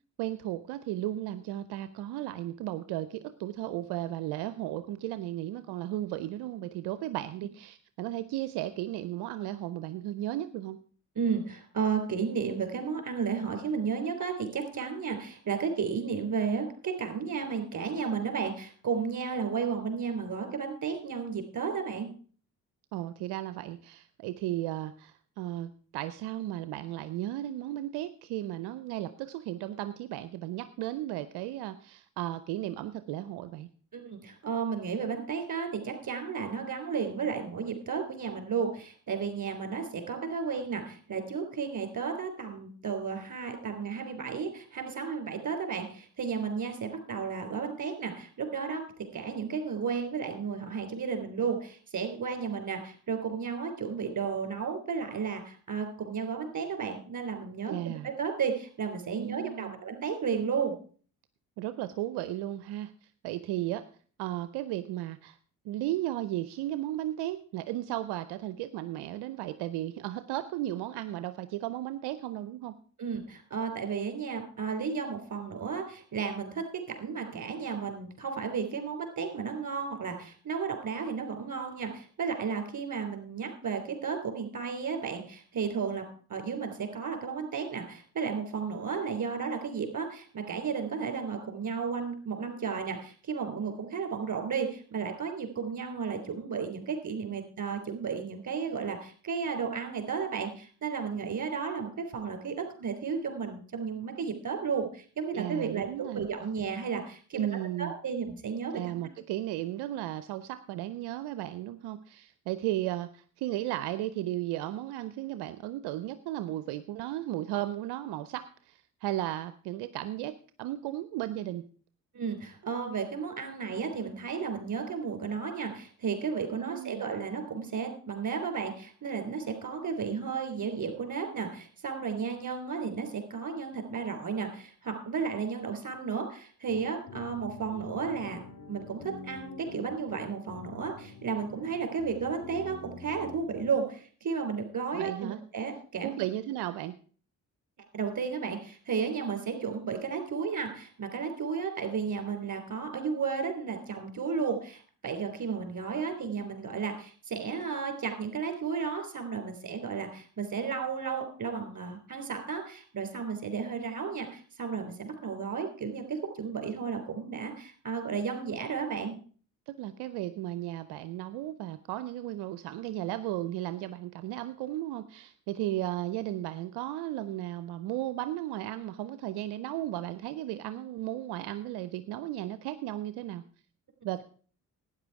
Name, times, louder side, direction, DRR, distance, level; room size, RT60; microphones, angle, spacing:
voice 1, 0.2-10.8 22.9-33.7 57.7-58.1 59.1-59.8 61.6-63.8 64.2-65.4 65.6-72.7 105.3-106.3 107.3-107.9 108.7-121.6 126.5-127.0 144.9-145.4 146.0-146.9 169.7-183.4 184.0-184.2, right 14 dB, 85° right, 12 dB, 0.6 m, -35 dB
voice 2, 11.2-22.1 33.9-48.8 49.1-60.8 73.0-109.1 122.1-138.4 138.7-146.2 147.9-169.1, right 6 dB, 50° right, 6 dB, 3.8 m, -33 dB
sound 1, 136.7-143.7, left 4 dB, 50° left, 2.1 m, -46 dB
12.0 x 9.6 x 4.7 m, 0.42 s
supercardioid pair, 50°, 38 cm